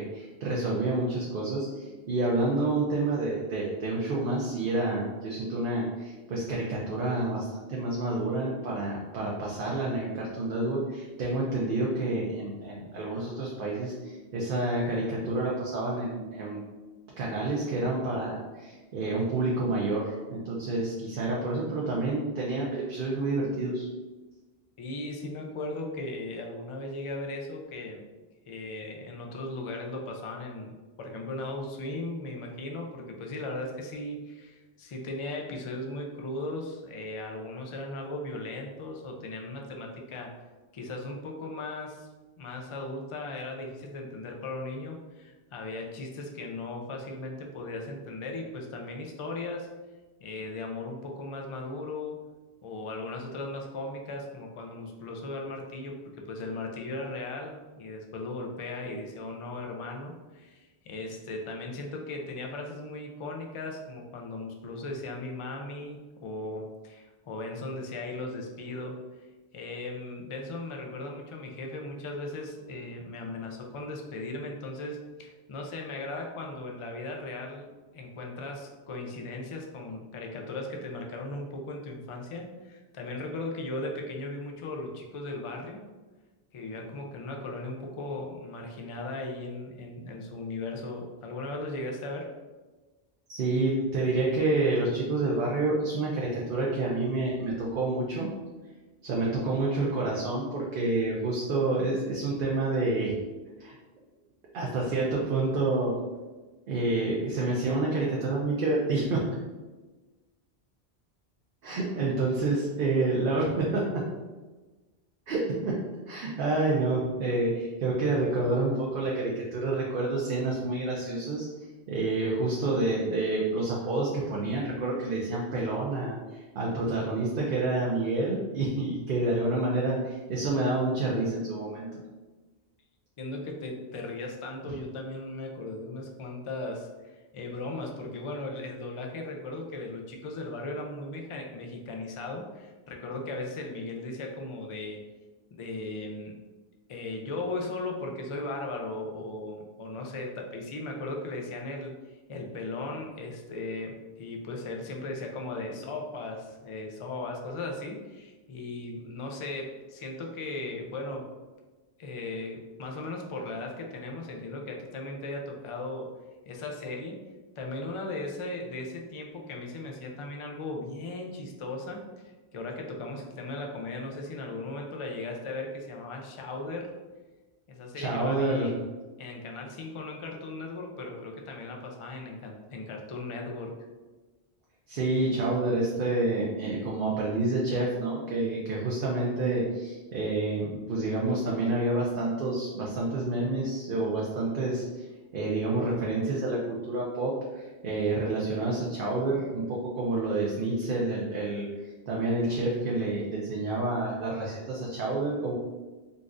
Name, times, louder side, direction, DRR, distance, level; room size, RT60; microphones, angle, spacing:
voice 1, 0.0-16.6 17.2-23.8 93.3-98.3 99.0-103.2 103.6-103.7 104.5-106.0 106.7-109.3 111.6-114.0 115.3-115.8 116.1-131.9 134.7-134.8 177.9-178.8 184.9-195.1 195.3-205.5, right 2 dB, 60° right, -4 dB, 0.7 m, -28 dB
voice 2, 24.8-28.0 28.5-40.4 40.7-42.1 42.4-49.7 50.2-52.2 52.6-56.0 56.3-69.0 69.5-85.8 86.5-92.3 133.2-145.0 145.5-146.4 146.9-161.3 162.0-166.1 166.5-167.2 167.6-172.0 172.5-176.9 177.7-178.7 179.2-183.8, left 2 dB, 60° left, 1 dB, 0.3 m, -37 dB
3.9 x 2.4 x 2.5 m, 1.2 s
omnidirectional pair, 1.1 m